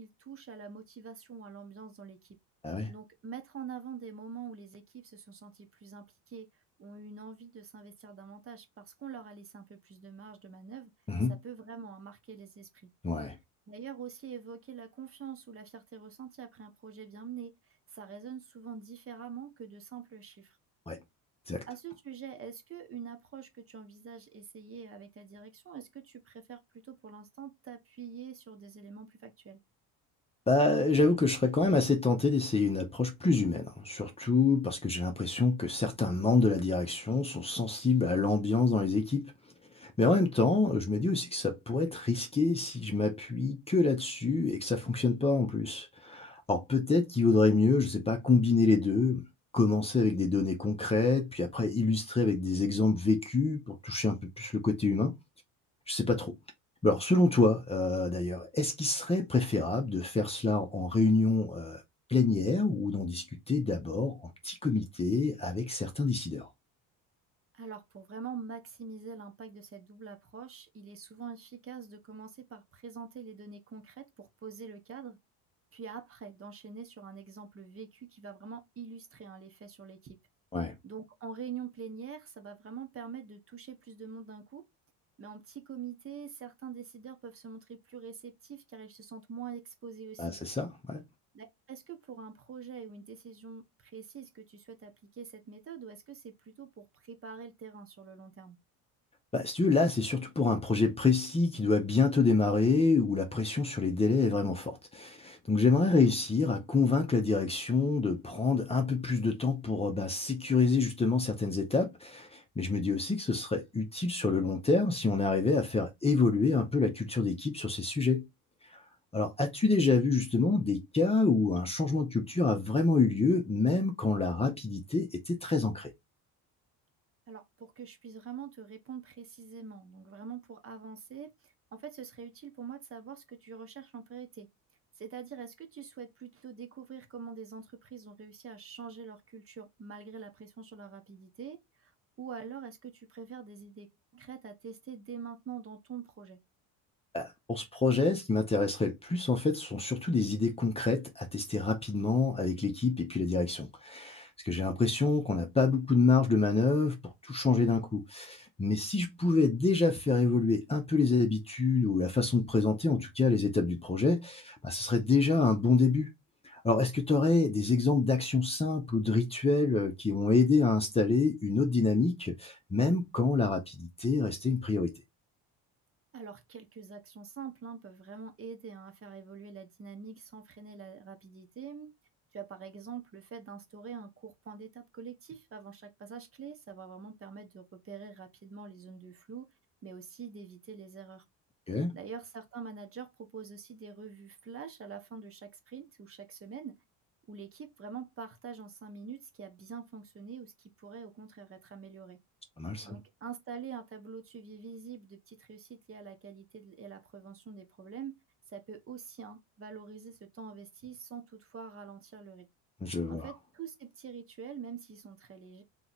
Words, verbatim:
il touche à la motivation, à l'ambiance dans l'équipe. Ah ouais? Donc mettre en avant des moments où les équipes se sont senties plus impliquées, ont eu une envie de s'investir davantage parce qu'on leur a laissé un peu plus de marge de manœuvre, ça Mmh. peut vraiment, hein, marquer les esprits. Ouais. D'ailleurs aussi évoquer la confiance ou la fierté ressentie après un projet bien mené, ça résonne souvent différemment que de simples chiffres. Ouais, À exact. ce sujet, est-ce qu'une approche que tu envisages essayer avec ta direction, est-ce que tu préfères plutôt pour l'instant t'appuyer sur des éléments plus factuels? Bah, j'avoue que je serais quand même assez tenté d'essayer une approche plus humaine, hein, surtout parce que j'ai l'impression que certains membres de la direction sont sensibles à l'ambiance dans les équipes. Mais en même temps, je me dis aussi que ça pourrait être risqué si je m'appuie que là-dessus et que ça fonctionne pas en plus. Alors peut-être qu'il vaudrait mieux, je sais pas, combiner les deux, commencer avec des données concrètes, puis après illustrer avec des exemples vécus pour toucher un peu plus le côté humain. Je sais pas trop. Mais alors selon toi, heu, d'ailleurs, est-ce qu'il serait préférable de faire cela en réunion, heu, plénière ou d'en discuter d'abord en petit comité avec certains décideurs? Alors, pour vraiment maximiser l'impact de cette double approche, il est souvent efficace de commencer par présenter les données concrètes pour poser le cadre, puis après d'enchaîner sur un exemple vécu qui va vraiment illustrer, hein, l'effet sur l'équipe. Ouais, Donc, en réunion plénière, ça va vraiment permettre de toucher plus de monde d'un coup, mais en petit comité, certains décideurs peuvent se montrer plus réceptifs car ils se sentent moins exposés ah, aussi. c'est ça, ouais. Mais est-ce que pour un projet ou une décision précise que tu souhaites appliquer cette méthode ou est-ce que c'est plutôt pour préparer le terrain sur le long terme? Bah, si tu veux, là, c'est surtout pour un projet précis qui doit bientôt démarrer, où la pression sur les délais est vraiment forte. Donc j'aimerais réussir à convaincre la direction de prendre un peu plus de temps pour, heu, bah, sécuriser justement certaines étapes. Mais je me dis aussi que ce serait utile sur le long terme si on arrivait à faire évoluer un peu la culture d'équipe sur ces sujets. Alors, as-tu déjà vu justement des cas où un changement de culture a vraiment eu lieu, même quand la rapidité était très ancrée? Alors, pour que je puisse vraiment te répondre précisément, donc vraiment pour avancer, en fait, ce serait utile pour moi de savoir ce que tu recherches en priorité. C'est-à-dire, est-ce que tu souhaites plutôt découvrir comment des entreprises ont réussi à changer leur culture malgré la pression sur la rapidité, ou alors est-ce que tu préfères des idées concrètes à tester dès maintenant dans ton projet? Bah, pour ce projet, ce qui m'intéresserait le plus, en fait, ce sont surtout des idées concrètes à tester rapidement avec l'équipe et puis la direction. Parce que j'ai l'impression qu'on n'a pas beaucoup de marge de manœuvre pour tout changer d'un coup. Mais si je pouvais déjà faire évoluer un peu les habitudes ou la façon de présenter, en tout cas les étapes du projet, bah, ce serait déjà un bon début. Alors, est-ce que tu aurais des exemples d'actions simples ou de rituels euh, qui ont aidé à installer une autre dynamique, même quand la rapidité restait une priorité? Alors, quelques actions simples, hein, peuvent vraiment aider, hein, à faire évoluer la dynamique sans freiner la rapidité. Tu as par exemple le fait d'instaurer un court point d'étape collectif avant chaque passage clé. Ça va vraiment permettre de repérer rapidement les zones de flou, mais aussi d'éviter les erreurs. Ok. D'ailleurs, certains managers proposent aussi des revues flash à la fin de chaque sprint ou chaque semaine, où l'équipe vraiment partage en cinq minutes ce qui a bien fonctionné ou ce qui pourrait au contraire être amélioré. C'est pas mal ça. Donc, installer un tableau de suivi visible de petites réussites liées à la qualité de- et la prévention des problèmes, ça peut aussi, hein, valoriser ce temps investi sans toutefois ralentir le rythme. Je En fait, vois. tous ces petits rituels, même s'ils sont très légers,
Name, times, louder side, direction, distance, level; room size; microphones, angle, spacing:
voice 1, 0.0-2.4 2.9-6.5 6.8-10.9 11.3-12.9 13.7-17.5 17.9-20.6 21.7-29.6 67.5-75.2 75.7-80.2 80.8-84.6 85.2-90.4 91.3-98.6 127.3-134.5 135.0-141.9 142.2-146.4 176.1-181.9 182.3-189.5 189.8-191.2 191.9-196.8 197.3-202.2 202.8-208.1 208.5-212.5 213.1-215.6, right 6 dB, 35° right, 1.1 m, -45 dB
voice 2, 13.0-13.3 20.9-21.0 21.5-21.6 30.5-39.3 39.7-49.3 49.5-55.2 55.9-56.3 56.8-61.8 62.1-66.5 80.5-80.7 90.2-91.0 99.3-118.3 118.7-118.8 119.1-125.9 147.1-166.1 166.4-174.9 191.7-192.0 202.6-203.0 212.8-213.3, left 3 dB, 15° left, 0.8 m, -27 dB
3.1 x 3.1 x 4.0 m
cardioid pair, 120°, 40 cm